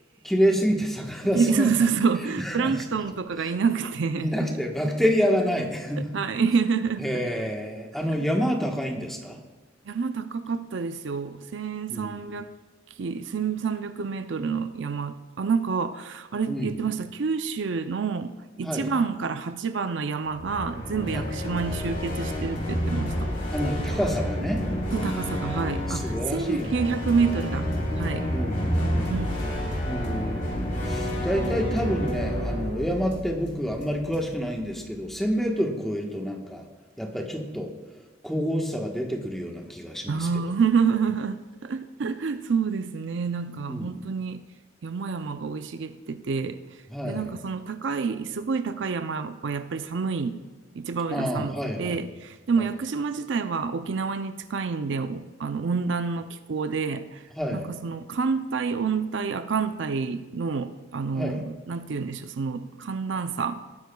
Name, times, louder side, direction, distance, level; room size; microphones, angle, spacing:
voice 1, 0.2-1.7 2.4-2.8 3.4-3.5 4.2-6.1 7.0-9.4 11.9-12.2 16.5-16.7 18.6-18.9 21.1-21.2 23.5-24.6 25.9-26.8 28.3-29.2 29.8-36.6 37.0-37.7 38.2-40.3 43.7-43.9 46.9-47.3 51.1-52.0 52.6-52.7 57.3-57.6 61.1-61.4, equal, ahead, 1.2 m, -28 dB
voice 2, 1.3-4.3 6.1-7.2 8.1-8.2 9.9-12.5 13.0-23.3 24.9-27.7 28.0-28.3 29.1-29.4 40.1-44.4 44.8-46.6 47.0-50.4 50.7-51.5 51.8-57.2 57.5-63.6, right 5 dB, 70° right, 0.5 m, -28 dB
sound 1, 20.3-34.3, equal, 45° left, 4.0 m, -29 dB
sound 2, 21.1-21.3 21.6-21.7 22.1-22.3 22.5-22.7 23.1-23.3 23.6-23.7 24.1-24.2 24.6-24.8 25.1-25.3 25.6-25.8 26.1-26.2 26.6-26.8 27.1-28.2 29.0-30.2 31.1-32.3 33.1-34.4, left 1 dB, 65° left, 3.3 m, -44 dB
19.0 x 9.3 x 2.3 m
head